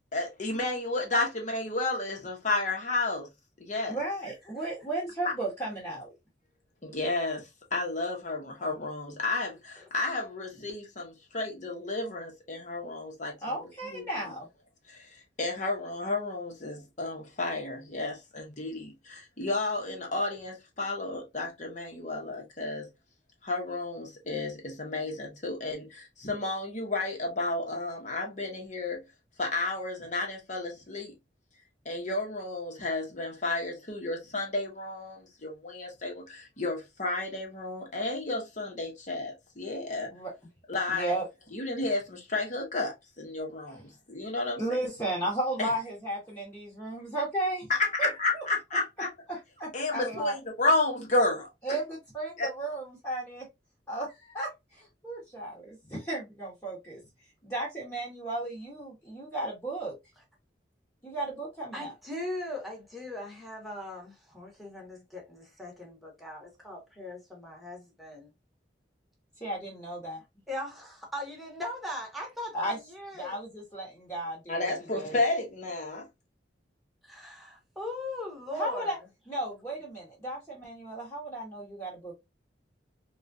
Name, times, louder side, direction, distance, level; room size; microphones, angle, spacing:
voice 1, 0.1-3.3 3.6-4.0 6.8-14.1 14.9-22.9 23.4-29.0 29.4-31.1 31.8-40.1 40.7-41.2 41.5-44.6 45.6-45.7 47.7-49.1 49.7-51.8 52.4-52.5 74.5-76.1, left 2 dB, 45° left, 1.0 m, -32 dB
voice 2, 3.9-6.1 13.4-14.5 40.1-40.3 40.9-41.2 43.7-43.8 44.6-47.7 48.0-48.1 48.3-48.4 49.3-50.3 51.6-53.5 53.9-57.0 57.4-59.9 61.0-61.9 69.4-70.2 72.5-72.8 73.1-75.2 78.5-79.0 79.3-82.1, right 1 dB, 15° left, 1.2 m, -34 dB
voice 3, 61.7-68.3 70.5-73.4 77.0-79.0, left 1 dB, ahead, 1.2 m, -39 dB
3.5 x 2.4 x 2.6 m
head